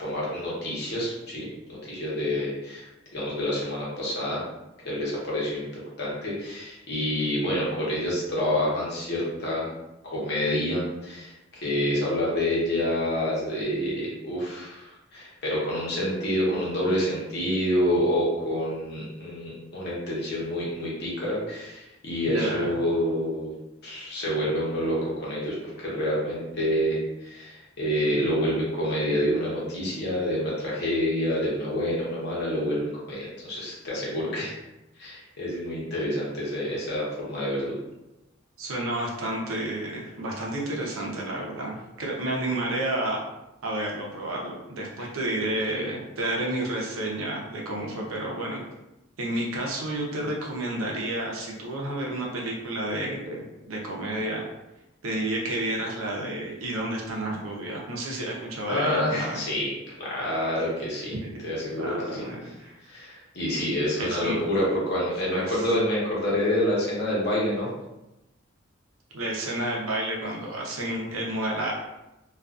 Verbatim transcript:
informar con noticias, ¿sí? Noticias de, digamos, de la semana pasada que les ha parecido impactante. Y bueno, con ellas trabajan cierta comedia, que es hablar de ellas, de, uf, pero con un sentido, con un doble sentido o con mm, una intención muy, muy pícara y Ya. eso se vuelve uno loco con ellos porque realmente eh, lo vuelven comedia de una noticia, de una tragedia, de una buena, una mala, lo vuelven comedia. Entonces te aseguro que es muy interesante ese- esa forma de verlo. Suena bastante, bastante interesante, la verdad. Cre- Me animaré a, a verlo, a probarlo. Después te diré, te daré mi reseña de cómo fue, pero bueno, en mi caso yo te recomendaría, si tú vas a ver una película de, de comedia, te diría que vieras la de ¿Y dónde están las rubias? No sé si has escuchado de ella. Ah, sí, claro que sí, Sí, te aseguro que sí. ah, Y sí, es una es un, locura por cuando eh, me acuerdo, me acordaré de la escena del baile, ¿no? la escena del baile cuando hacen el modelaje.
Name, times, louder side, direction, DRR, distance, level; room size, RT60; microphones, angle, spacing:
voice 1, 0.0-2.9 3.1-4.4 4.8-9.7 10.0-14.8 15.1-23.5 23.8-34.6 35.0-37.7 58.7-61.1 61.4-62.2 62.8-67.7, equal, 55° left, -6 dB, 0.9 m, -28 dB
voice 2, 22.3-22.7 38.6-43.2 43.6-48.6 49.2-54.4 55.0-59.4 61.8-62.7 64.0-64.5 65.3-65.6 69.1-71.7, right 1 dB, 85° right, -2 dB, 0.6 m, -30 dB
2.4 x 2.4 x 2.4 m, 0.95 s
head